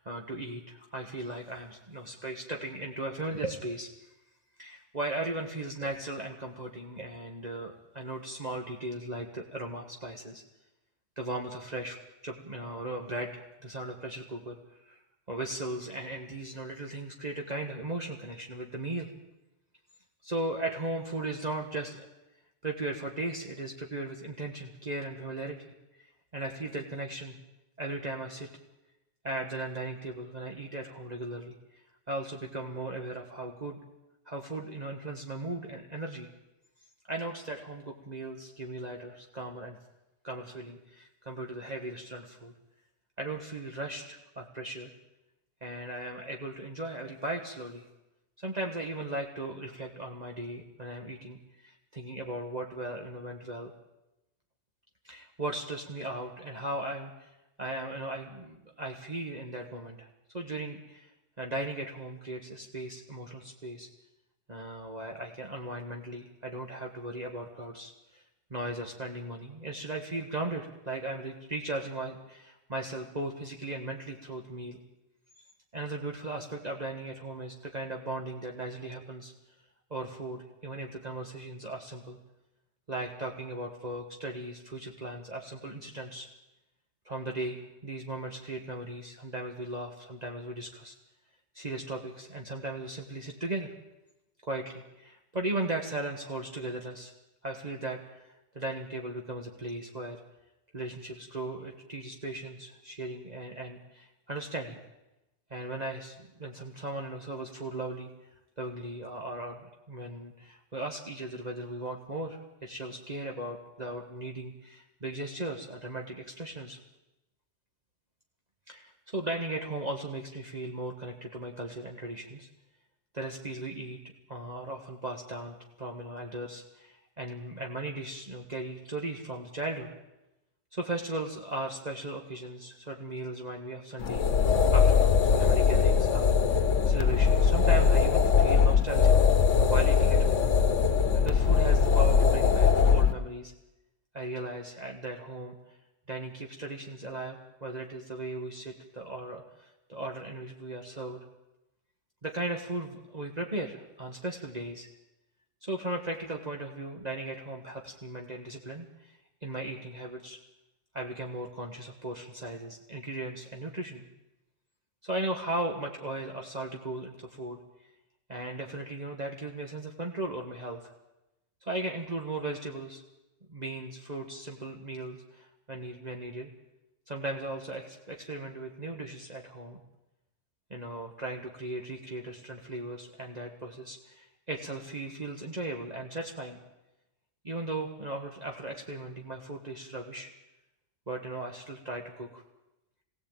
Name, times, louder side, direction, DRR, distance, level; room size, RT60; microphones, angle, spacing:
voice 1, 0.0-3.9 4.6-10.4 11.2-12.0 12.2-14.6 14.8-15.0 15.3-19.1 20.2-22.1 22.6-25.7 26.0-27.4 27.8-28.5 29.2-31.5 32.1-33.8 34.2-36.3 37.1-39.8 40.2-42.5 43.2-44.9 45.6-47.8 48.4-53.7 55.0-57.3 57.6-60.1 60.3-63.9 64.5-68.2 68.5-74.8 75.7-79.3 79.9-82.2 82.9-86.3 87.0-90.9 91.5-93.7 94.4-97.1 97.4-98.2 98.5-100.2 100.7-104.8 105.5-108.1 108.6-116.8 118.7-122.5 123.1-124.0 124.3-129.9 130.7-139.1 139.7-140.5 141.2-143.5 144.1-145.8 146.1-151.2 152.2-154.9 155.6-160.4 160.9-164.0 165.0-167.6 168.3-170.9 171.6-173.0 173.5-176.5 177.1-179.8 180.7-186.6 187.4-190.3 191.1-192.4, right 2 dB, 35° right, 1 dB, 1.7 m, -37 dB
sound 1, 134.0-143.1, left 6 dB, 85° left, 1.4 m, -22 dB
23.0 x 16.5 x 9.0 m, 0.96 s
omnidirectional pair, 1.3 m